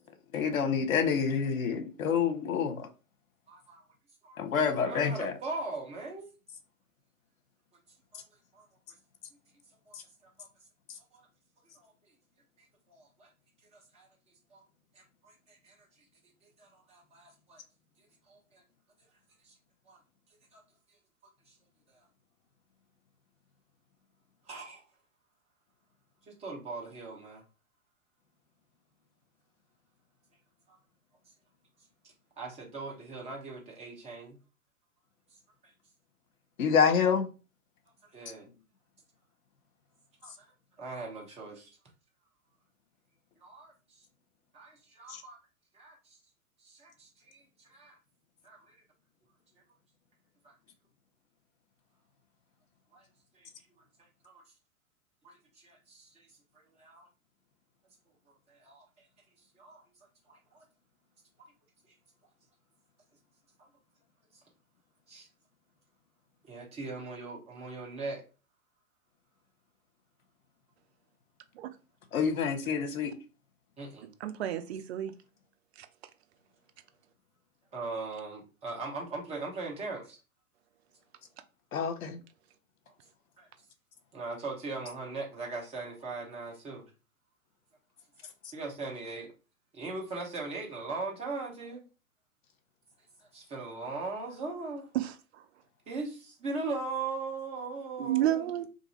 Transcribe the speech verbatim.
Nigga don't need that nigga no more. I'm worried about that guy. Ball, man. Just throw the ball to Hill, man. I said throw it to Hill, and I'll give it to A-Chain. You got Hill? Yeah. I have no choice. Yeah, T, I'm on your, I'm on your neck. Oh, you playing Tia this week? Mm-mm. I'm playing Cecily. Um, uh, I'm, I'm, I'm playing, I'm playing Terrence. Oh, okay. No, I told Tia I'm on her neck because I got seventy-five now too. She got seventy-eight. You ain't been for that seventy-eight in a long time, Tia. It's been a long time. It's been a long, long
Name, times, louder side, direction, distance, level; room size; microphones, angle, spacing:
voice 1, 0.3-2.9 4.4-5.3 36.6-37.3 45.1-45.2 72.1-73.1 81.7-82.2, left 6 dB, 65° left, 0.8 m, -27 dB
voice 2, 3.5-3.8 4.2-4.4 4.6-6.3 8.1-8.2 8.5-8.7 9.9-10.0 10.4-10.5 11.1-11.3 11.8-11.9 12.9-13.3 13.7-14.1 14.5-14.6 14.9-15.8 16.6-17.6 18.3-18.6 19.4-19.5 19.9-20.0 20.5-20.6 21.5-21.6 21.9-22.0 24.5-24.8 26.3-27.4 30.7-30.8 32.4-34.4 38.1-38.5 40.2-40.5 40.8-41.7 43.4-43.7 44.5-45.4 45.7-46.2 46.6-48.0 48.4-48.8 50.4-50.5 52.9-53.0 53.3-53.5 54.0-54.4 55.2-56.3 56.8-57.1 58.5-58.9 59.6-59.8 60.3-60.6 65.1-65.3 66.4-68.2 73.8-74.1 77.7-80.2 83.4-83.5 84.1-86.9 88.5-89.3 89.7-91.8 93.2-94.9 95.9-98.6, right 3 dB, 15° right, 0.7 m, -40 dB
voice 3, 74.2-75.1 75.8-75.9 94.9-95.1 98.0-98.7, right 12 dB, 50° right, 0.5 m, -30 dB
2.6 x 2.5 x 2.9 m
figure-of-eight pair, 110°, 44 cm